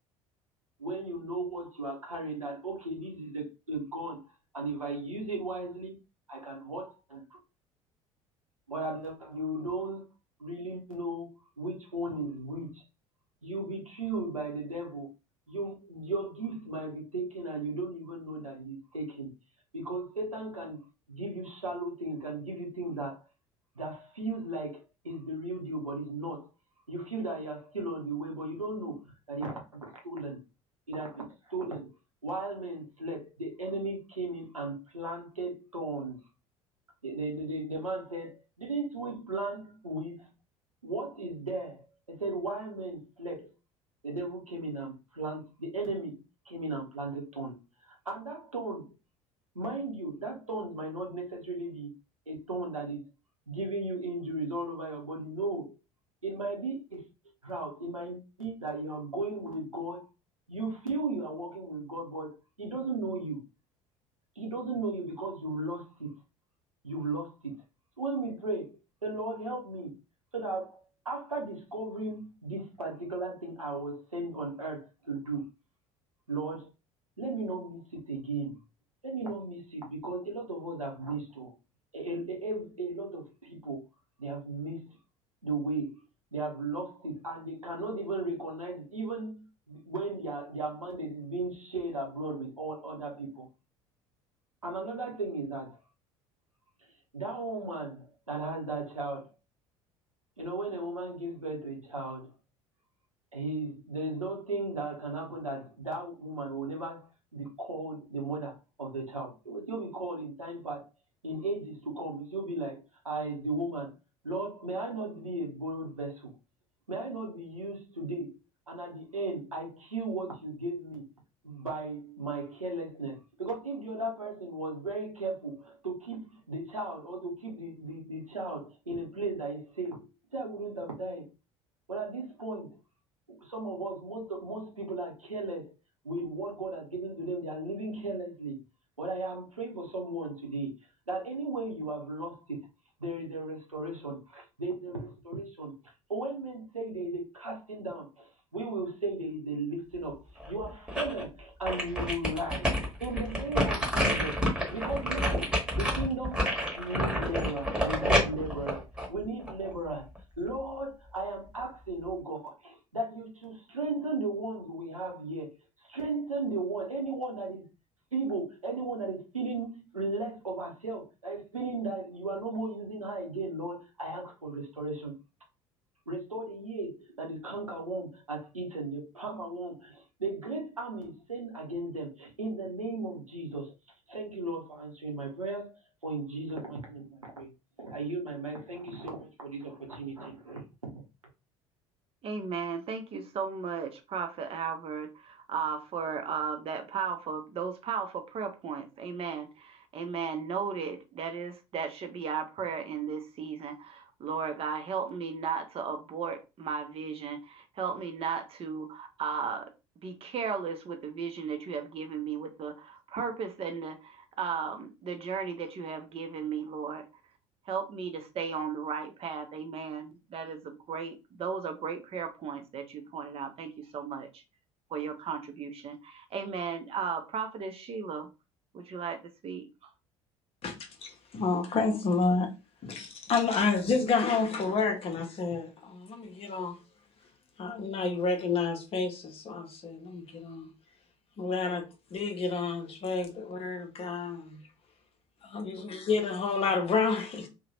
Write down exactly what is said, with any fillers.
when you know what you are carrying, that okay, this is a, a gun, and if I use it wisely, I can hurt and but at the, you don't really know which one is which. You'll be thrilled by the devil. You your gift might be taken and you don't even know that he's taken. Because Satan can give you shallow things, can give you things that that feels like it's the real deal, but it's not. You feel that you are still on the way, but you don't know that it has been stolen. It has been stolen. While men slept, the enemy came in and planted thorns. The, the, the, the man said, didn't we plant with what is there? He said, while men slept, the devil came in and planted, the enemy came in and planted thorns. And that thorn, mind you, that thorn might not necessarily be a thorn that is giving you injuries all over your body. No, it might be a sprout. It might be that you are going with God. You feel you are walking with God, but He doesn't know you. He doesn't know you because you've lost it. You've lost it. So when we pray, the Lord help me, so that after discovering this particular thing I was sent on earth to do, Lord, let me not miss it again. Let me not miss it, because a lot of us have missed it. A, a, a lot of people, they have missed the way. They have lost it, and they cannot even recognize it, even when their, their mandate is being shared abroad with all other people. And another thing is that that woman that has that child, you know, when a woman gives birth to a child, he, there is nothing that can happen that that woman will never be called the mother of the child. It will still be called in time past, in ages to come. It will be like, I, the woman, Lord, may I not be a borrowed vessel. May I not be used today, and at the end, I kill what you gave me by my carelessness. Because if the other person was very careful to keep the child, or to keep the, the, the child in a place that is safe, the child wouldn't have died. But at this point, some of us, most of most people are careless with what God has given to them. They are living carelessly. But I am praying for someone today that anywhere you have lost it, there is a restoration. There is a restoration. For when men say there is a casting down, we will say there is a lifting up. You are fallen and you will rise. In the name of Jesus. Because the kingdom needs laborers. We need laborers. Lord, I am asking, oh God, that you should strengthen the ones we have here. Strengthen the one, anyone that is feeble, anyone that is feeling less of herself, that is feeling that you are no more using her again, Lord, I ask for restoration. Restore the years that the cankerworm has eaten, the palmerworm, the great army sent against them, in the name of Jesus. Thank you, Lord, for answering my prayers, for in Jesus' mighty name I pray. I yield my mind. Thank you so much for this opportunity. Amen. Thank you so much, Prophet Albert, uh, for uh, that powerful, those powerful prayer points. Amen. Amen. Noted. That is, that should be our prayer in this season. Lord God, help me not to abort my vision. Help me not to uh, be careless with the vision that you have given me, with the purpose and the um, the journey that you have given me, Lord. Help me to stay on the right path. Amen. That is a great, those are great prayer points that you pointed out. Thank you so much for your contribution. Amen. Uh, Prophetess Sheila, would you like to speak? Oh, praise the Lord. I, I just got home from work and I said, oh, let me get on. Uh, you know, you recognize faces. So I said, let me get on. I'm glad I did get on, trade the word of God. Um, you get a whole lot of brownies.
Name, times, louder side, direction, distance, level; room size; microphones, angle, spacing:
voice 1, 0.8-4.2 4.5-5.9 6.3-7.4 8.7-10.0 10.4-12.8 13.4-15.1 15.5-19.3 19.7-20.8 21.1-23.2 23.7-26.5 26.9-29.0 29.3-30.4 30.9-31.9 32.2-36.2 37.0-40.3 40.8-43.5 44.0-48.9 49.5-51.9 52.3-53.0 53.5-55.8 56.2-57.0 57.4-60.0 60.5-63.4 64.4-66.1 66.8-67.6 68.0-69.9 70.3-70.8 71.0-75.5 76.3-76.7 77.2-78.6 79.0-81.5 81.9-83.8 84.2-84.9 85.4-86.0 86.3-93.5 94.6-95.8 97.1-99.3 100.4-102.3 103.3-110.9 111.2-113.9 114.2-116.3 116.9-118.4 118.7-121.1 121.4-131.3 131.9-132.8 133.4-135.7 136.0-138.6 139.0-140.7 141.1-142.7 143.0-145.7 146.1-150.2 150.5-152.7 153.0-154.4 154.7-156.4 156.7-158.8 159.1-160.1 160.4-165.5 165.9-167.6 168.1-175.1 176.1-183.7 184.1-185.8 186.0-187.5 187.8-190.9, right 2 dB, 90° right, 0.7 m, -36 dB
sound 1, 150.4-151.2 151.7-159.7 160.1-160.2, equal, 5° right, 1.1 m, -29 dB
voice 2, 192.2-209.7 210.0-217.0 217.7-224.4 224.9-228.3 228.7-229.9 234.6-234.8 246.6-246.9, right 6 dB, 35° right, 0.6 m, -35 dB
voice 3, 230.6-232.5 232.8-236.8 237.6-240.7 241.4-244.6 245.4-247.5, left 4 dB, 35° left, 0.7 m, -30 dB
2.8 x 2.2 x 2.9 m
figure-of-eight pair, 60°, 17 cm